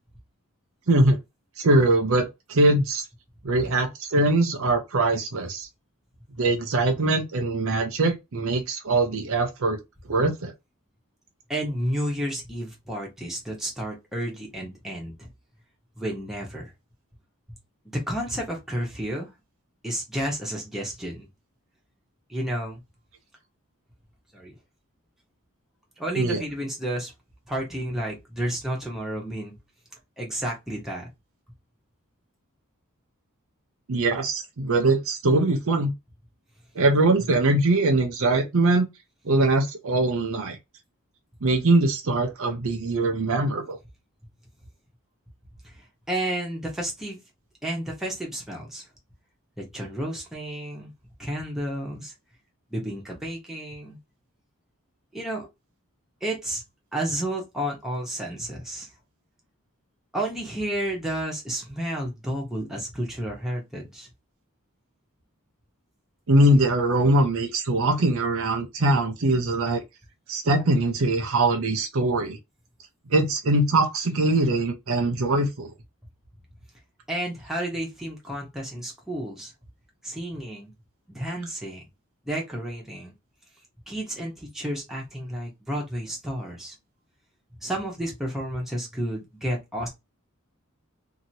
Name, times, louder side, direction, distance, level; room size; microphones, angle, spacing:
voice 1, 0.9-1.2 1.6-3.0 3.4-5.7 6.4-9.8 10.1-10.5 26.2-26.4 33.9-35.9 36.8-38.9 39.2-40.6 41.4-43.8 66.3-69.8 70.3-72.4 73.1-75.7, right 2 dB, 65° right, 0.7 m, -22 dB
voice 2, 11.5-15.3 16.0-16.7 17.9-19.3 19.8-21.3 22.3-22.8 24.3-24.6 26.0-27.1 27.5-29.5 30.2-31.1 42.6-42.7 45.7-47.2 47.6-48.8 49.6-50.9 51.2-52.1 52.7-54.0 55.1-55.5 56.2-56.6 56.9-58.9 60.1-64.1 77.1-79.5 80.0-80.7 81.1-81.9 82.2-83.1 83.9-86.7 87.6-89.9, right 1 dB, ahead, 1.1 m, -31 dB
2.9 x 2.7 x 2.7 m
head